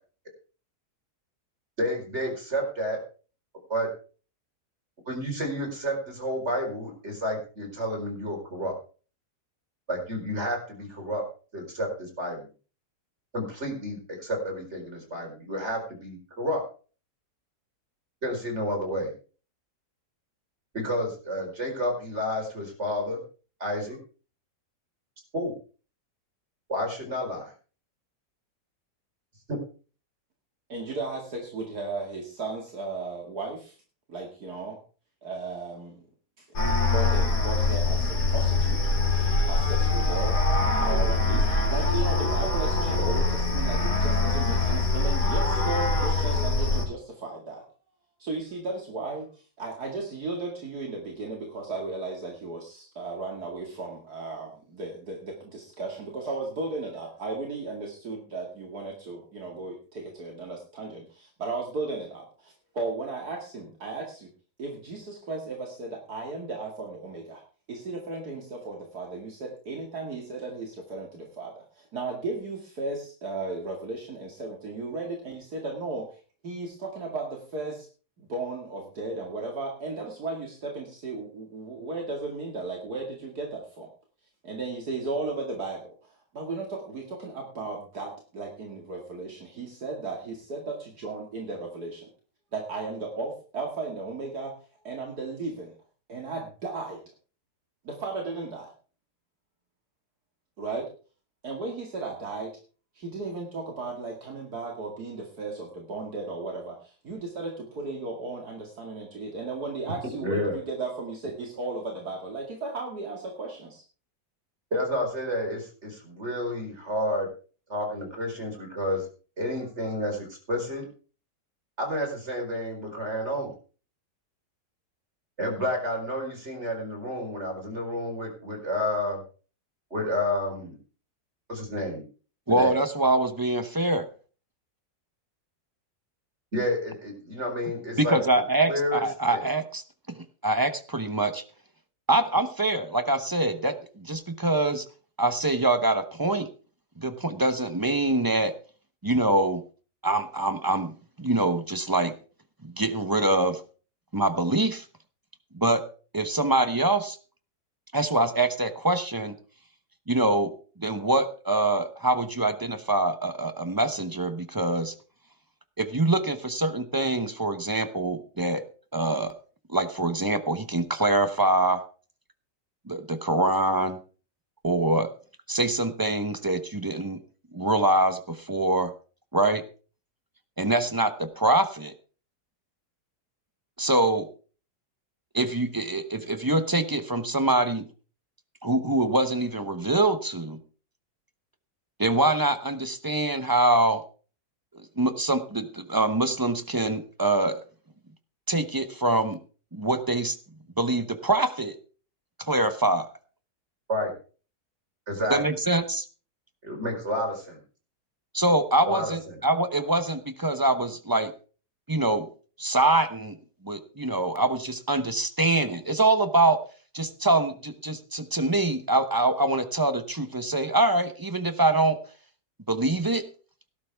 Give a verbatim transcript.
They they accept that, but when you say you accept this whole Bible, it's like you're telling them you're corrupt. Like you you have to be corrupt to accept this Bible. Completely accept everything in this Bible. You have to be corrupt. You're gonna see no other way. Because uh, Jacob, he lies to his father, Isaac. It's cool. Why shouldn't I lie? And Judah had sex with uh, his son's uh, wife, like, you know, um, brought her, brought her as a prostitute, had sex with her, all of this. Like, you know, the Bible is the Old Testament, like, it just doesn't make sense. And then yet still Christians are able to justify that. So you see, that is why I, I just yielded to you in the beginning, because I realized that he was uh, running away from um, the, the, the discussion, because I was building it up. I really understood that you wanted to, you know, go take it to another tangent, but I was building it up. But when I asked him, I asked you, if Jesus Christ ever said that I am the Alpha and the Omega, is he referring to himself or the Father? You said anytime he said that, he's referring to the Father. Now I gave you first uh, Revelation and seventeen. You read it and you said that no, he is talking about the first born of dead and whatever, and that's why you step in to say, where does it mean that? Like, where did you get that from? And then you say it's all over the Bible. But we're not talking, we're talking about that, like in Revelation. He said that, he said that to John in the Revelation, that I am the Alpha and the Omega, and I'm the living, and I died. The Father didn't die, right? And when he said I died, he didn't even talk about like coming back or being the first of the born dead or whatever. You decided to put in your own understanding into it. And then when they asked you, where did you get that from? You said it's all over the Bible. Like, is that how we answer questions? Yeah, that's why I say that it's it's really hard talking to Christians, because anything that's explicit, I think that's the same thing with Quran only. And Black, I know you seen that in the room when I was in the room with with uh with um what's his name? Well, today. That's why I was being fair. Yeah, it, it, you know what I mean. It's because like I asked, I, I asked, I asked pretty much. I, I'm fair, like I said. That just because I said y'all got a point, good point, doesn't mean that you know I'm I'm I'm you know just like getting rid of my belief. But if somebody else, that's why I asked that question. You know, then what? Uh, how would you identify a, a messenger? Because if you're looking for certain things, for example, that, uh, like, for example, he can clarify the, the Quran or say some things that you didn't realize before, right? And that's not the prophet. So if you if if you're taking it from somebody who, who it wasn't even revealed to, then why not understand how some the, uh, Muslims can uh, take it from what they believe the prophet clarified? Right. Exactly. Does that make sense? It makes a lot of sense. So I wasn't, I w- it wasn't because I was like, you know, siding with, you know, I was just understanding. It's all about just telling, just, just to, to me, I, I, I want to tell the truth and say, all right, even if I don't believe it,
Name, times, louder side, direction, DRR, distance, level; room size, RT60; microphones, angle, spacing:
voice 1, 1.8-3.0 3.7-3.9 5.1-8.7 9.9-11.2 11.5-12.5 13.3-16.6 18.2-19.1 20.7-23.2 23.6-24.0 25.3-25.5 26.7-27.5 29.5-29.6 110.2-110.6 114.7-117.3 117.7-119.1 119.4-120.9 121.8-123.5 125.4-129.2 129.9-130.7 131.5-132.0 132.5-132.8 136.5-138.2 138.7-139.4 203.9-204.1 205.1-205.4 206.6-207.6 208.9-209.1, equal, 40° right, 2 dB, 4.8 m, -30 dB
voice 2, 30.7-33.8 34.1-34.8 35.2-36.0 36.4-38.9 39.4-40.4 40.8-47.7 48.2-64.3 64.6-67.4 67.7-77.9 78.2-83.9 84.4-92.1 92.5-94.5 94.8-95.7 96.1-97.1 97.8-98.7 100.6-100.9 101.4-102.5 102.9-113.8, right 3 dB, 65° right, 1 dB, 2.8 m, -35 dB
Mournful Cows, 36.6-46.9, left 3 dB, 70° left, 4.2 m, -24 dB
voice 3, 132.5-134.1 138.0-139.8 140.1-141.4 142.1-144.8 145.2-146.5 147.0-148.5 149.0-149.6 150.0-150.9 151.2-152.1 152.6-153.6 154.1-154.8 155.5-155.8 156.1-157.2 157.9-159.4 160.1-160.5 160.8-164.9 165.8-168.6 168.9-169.3 169.7-171.8 172.9-174.0 174.6-175.1 175.5-177.2 177.5-178.9 179.3-179.6 180.6-181.9 183.8-184.3 185.3-187.8 188.6-190.6 192.0-194.0 195.0-197.6 198.5-199.4 199.7-200.4 200.8-201.8 202.4-203.1 205.3-206.0 208.3-211.3 211.9-212.3 212.6-213.4 213.6-216.6 216.9-222.0 222.7-223.2, right 2 dB, 15° right, 10 dB, 0.8 m, -24 dB
17.5 x 12.0 x 3.5 m, 0.37 s
omnidirectional pair, 1.8 m